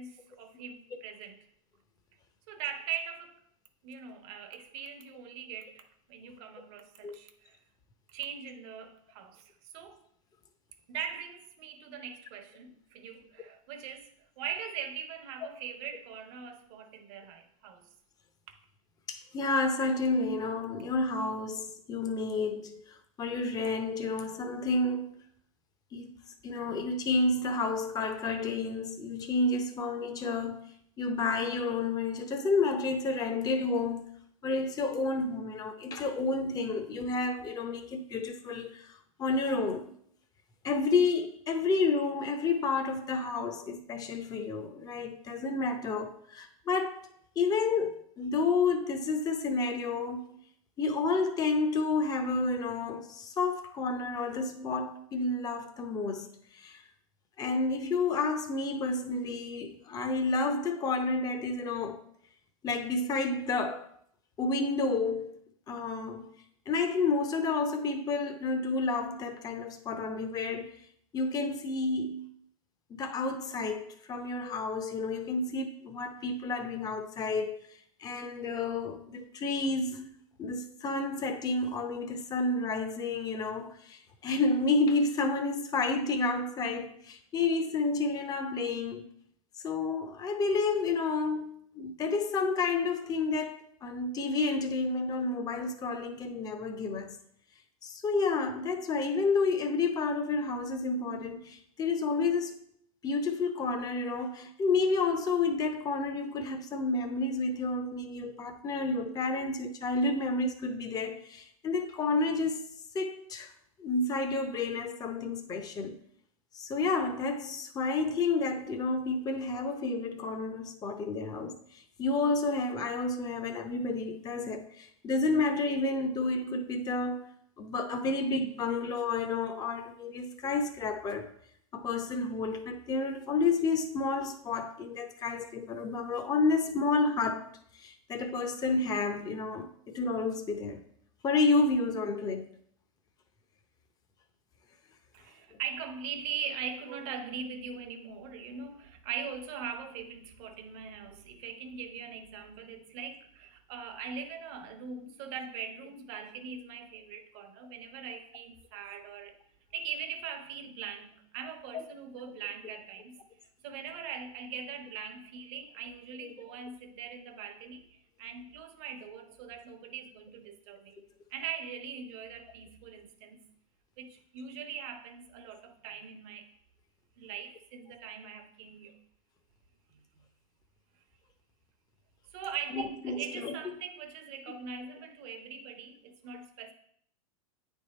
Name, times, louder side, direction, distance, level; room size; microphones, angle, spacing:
voice 1, 0.0-1.4 2.5-3.4 3.8-7.6 8.1-10.0 10.9-17.9 18.5-18.6 145.1-159.4 159.7-163.2 163.6-171.0 171.3-173.5 174.0-176.5 177.2-179.0 179.9-180.2 182.3-186.7, right 7 dB, 50° right, 1.0 m, -41 dB
voice 2, 19.1-25.2 25.9-26.1 26.4-30.6 31.0-34.1 34.4-39.9 40.6-47.1 47.4-50.4 50.8-56.8 57.4-62.0 62.6-63.9 64.4-65.4 65.7-66.3 66.7-70.7 71.1-72.3 72.9-80.1 80.4-89.0 89.6-97.2 97.8-102.6 103.0-112.6 112.9-113.5 113.8-116.0 116.5-131.3 131.7-137.5 137.8-140.8 141.2-142.4 182.7-183.5, left 3 dB, 20° left, 0.8 m, -30 dB
9.0 x 3.5 x 4.3 m
hypercardioid pair, 115°, 18 cm